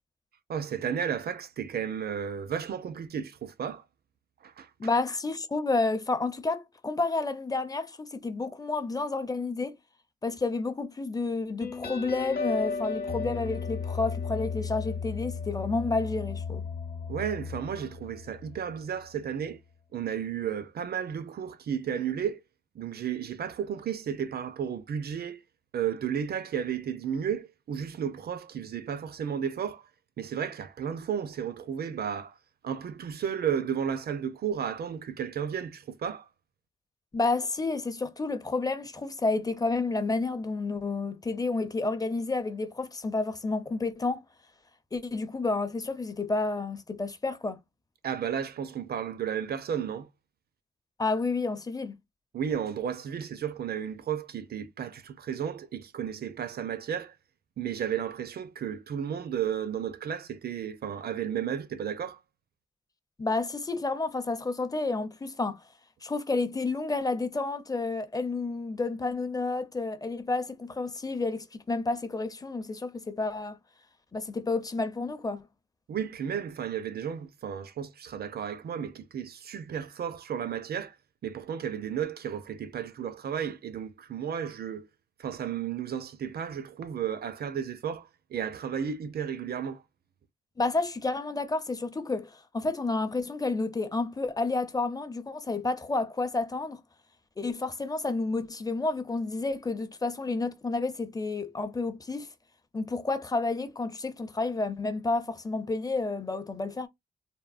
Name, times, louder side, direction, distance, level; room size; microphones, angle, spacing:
voice 1, 0.5-3.8 4.4-4.7 17.1-19.6 19.9-22.4 22.7-25.4 25.7-29.8 30.2-32.3 32.6-36.3 48.0-50.1 52.3-57.1 57.6-62.2 75.9-81.0 81.2-84.9 85.2-89.8, right 8 dB, 60° right, 0.5 m, -33 dB
voice 2, 4.8-9.7 10.2-16.6 37.1-44.2 44.9-47.6 51.0-52.0 63.2-65.6 66.0-73.6 74.1-75.5 90.6-96.8 97.4-102.3 102.7-106.9, left 3 dB, 20° left, 0.5 m, -30 dB
sound 1, 11.6-18.8, left 5 dB, 60° left, 0.8 m, -34 dB
3.5 x 2.1 x 2.4 m
cardioid pair, 95°, 18 cm